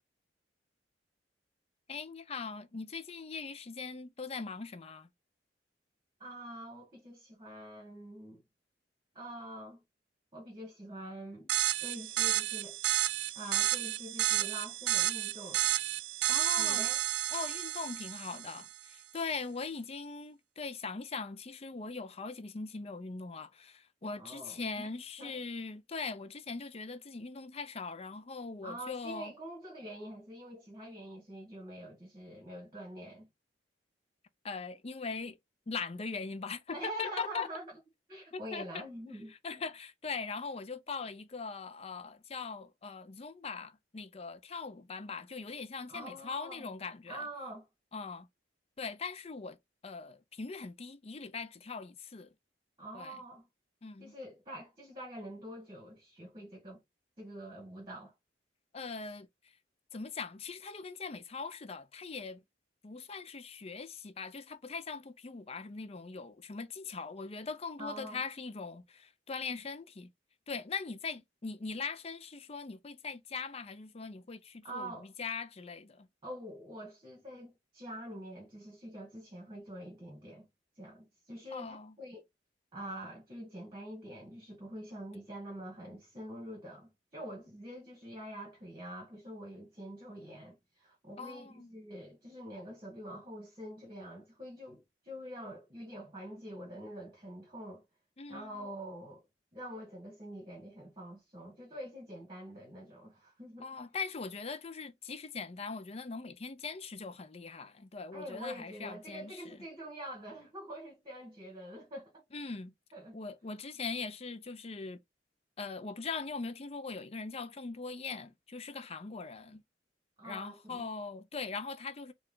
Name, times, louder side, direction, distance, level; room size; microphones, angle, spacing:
voice 1, 1.9-5.1 16.3-16.9 17.3-29.3 34.4-35.4 35.7-37.5 38.3-38.8 39.4-47.2 47.9-48.3 48.8-49.6 49.8-52.3 52.9-53.2 53.8-54.1 58.7-59.3 59.9-62.4 62.8-70.1 70.5-76.1 81.5-82.0 91.2-91.7 98.2-98.7 103.6-109.6 112.3-112.7 113.1-115.0 115.6-119.6 120.2-122.1, left 4 dB, 35° left, 0.5 m, -41 dB
voice 2, 6.2-8.4 9.1-9.8 10.3-12.8 13.3-15.7 16.6-17.0 24.1-24.9 25.2-25.4 28.6-33.3 36.7-37.7 38.1-39.7 45.9-46.7 47.1-47.7 52.8-53.5 54.0-56.8 57.2-58.1 67.8-68.2 74.6-75.1 76.2-80.5 80.8-82.3 82.7-97.8 98.3-99.2 99.5-103.9 108.1-112.2 112.9-113.2 120.2-120.9, right 1 dB, 30° right, 1.6 m, -45 dB
sound 1, 11.5-18.7, right 14 dB, 65° right, 0.3 m, -31 dB
4.5 x 2.3 x 3.8 m
head